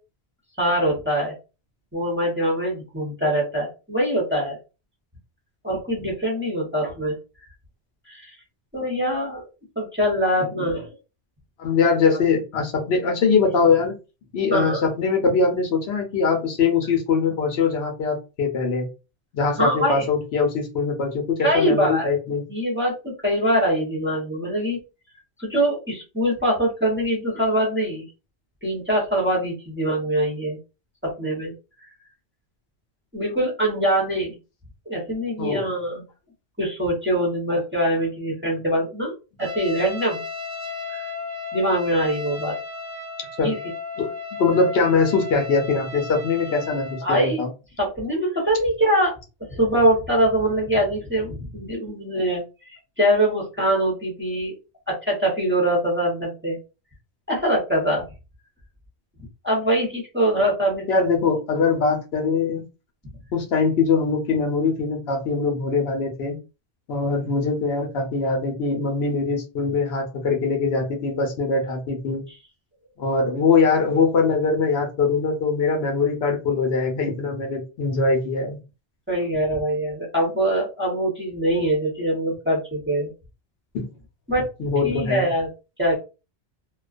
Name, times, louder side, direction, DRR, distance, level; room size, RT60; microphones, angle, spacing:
voice 1, 0.6-1.3 1.9-4.6 5.6-7.1 8.1-8.3 8.7-9.5 9.8-10.9 14.5-14.8 19.6-20.1 21.4-22.1 22.5-24.8 25.4-28.0 28.6-30.6 31.2-31.5 33.1-34.3 34.9-36.0 36.6-39.1 39.4-40.2 40.9-41.0 41.5-42.6 43.4-43.5 47.0-47.4 47.8-49.1 49.5-52.4 52.7-54.5 54.9-56.6 57.3-58.0 59.4-60.8 79.1-83.1 84.3-84.4 84.8-85.5 85.8-86.0, right 1 dB, 10° right, -2 dB, 0.8 m, -23 dB
voice 2, 11.6-14.0 14.3-18.9 19.3-22.4 35.4-35.6 43.4-43.5 44.0-44.1 44.4-47.5 60.9-62.6 63.3-66.4 66.9-72.2 73.0-78.6 83.7-83.9 84.6-85.3, left 4 dB, 70° left, 3 dB, 0.9 m, -22 dB
Trumpet, 39.4-47.1, left 4 dB, 35° right, 0.6 m, -34 dB
2.4 x 2.2 x 2.4 m, 0.30 s
omnidirectional pair, 1.1 m